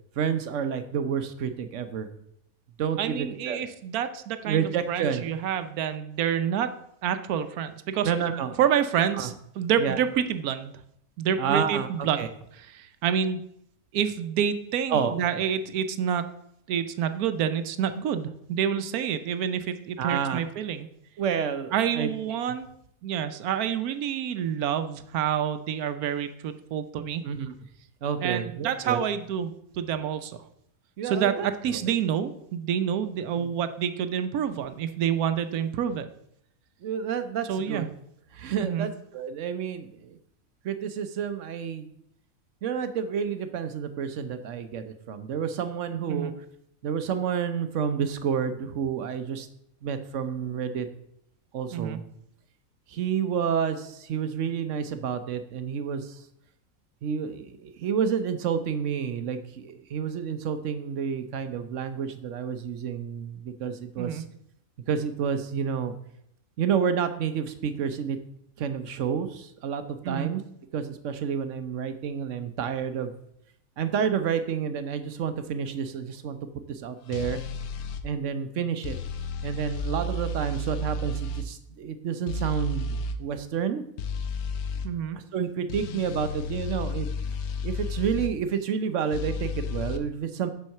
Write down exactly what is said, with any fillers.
Friends are like the worst critic ever. Don't I give mean, it to i- them. if that's the kind of friends Rejection. you have, then they're not actual friends. Because No, no, no. for my Uh-huh. friends, they're Yeah. they're pretty blunt. They're pretty Ah, blunt. okay. I mean, if they think Oh. that it it's not it's not good, then it's not good. They will say it, even if it, it hurts my Ah. feeling. Well, I I want yes, I really love how they are very truthful to me, mm-mm. Okay, and that's that's how good. I do to them also, so Yeah, that that's at least good. they know they know the, uh, what they could improve on if they wanted to improve it. Uh, That, that's So yeah. good. Mm-hmm. That's good. I mean, criticism, I, you know, it really depends on the person that I get it from. There was someone who, Mm-hmm. there was someone from Discord who I just met from Reddit Mm-hmm. also. He was, he was really nice about it, and he was, he, he wasn't insulting me. Like, he, he wasn't insulting the kind of language that I was using because it was, Mm-hmm. because it was, you know, you know we're not native speakers, and it kind of shows a lot of Mm-hmm. times, because especially when I'm writing and i'm tired of i'm tired of writing, and then I just want to finish this, I just want to put this out there and then finish it. And then a lot of the times what happens, it just it doesn't sound western. Mm-hmm. So he critiqued me about it. You know, if if it's really if it's really valid, I take it well. If it's some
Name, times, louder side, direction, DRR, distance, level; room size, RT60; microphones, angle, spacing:
voice 1, 0.2-2.1 2.8-3.6 4.4-5.2 8.0-8.6 9.2-9.3 9.8-10.0 11.4-11.9 12.2-12.3 14.9-15.1 20.0-20.4 21.2-22.1 27.2-27.5 28.0-29.0 31.0-31.5 31.7-31.8 33.4-33.5 36.8-37.8 38.4-40.2 40.6-41.9 42.6-46.3 46.8-49.5 49.8-50.9 51.5-52.0 52.9-56.0 57.0-59.4 59.6-64.2 64.9-66.0 66.6-68.2 68.6-70.4 70.7-73.1 73.8-76.4 76.8-77.4 78.0-79.0 79.4-83.8 85.3-87.1 87.6-90.5, right 7 dB, 60° right, 10 dB, 1.0 m, -29 dB
voice 2, 3.0-6.7 7.0-8.1 8.6-10.8 11.2-12.2 12.5-13.4 13.9-16.2 16.7-20.9 21.7-22.7 23.0-27.2 28.2-30.4 31.0-36.1 37.5-37.9 38.6-38.9 46.1-46.3 51.7-52.0 64.0-64.2 70.0-70.3 84.8-85.2, right 8 dB, 90° right, 10 dB, 1.2 m, -28 dB
sound 1, 77.1-78.0 78.8-81.5 82.3-83.2 84.0-84.9 85.7-88.3 89.1-90.0, left 2 dB, 90° left, 1.2 m, -32 dB
7.3 x 4.7 x 6.5 m, 0.74 s
omnidirectional pair, 1.5 m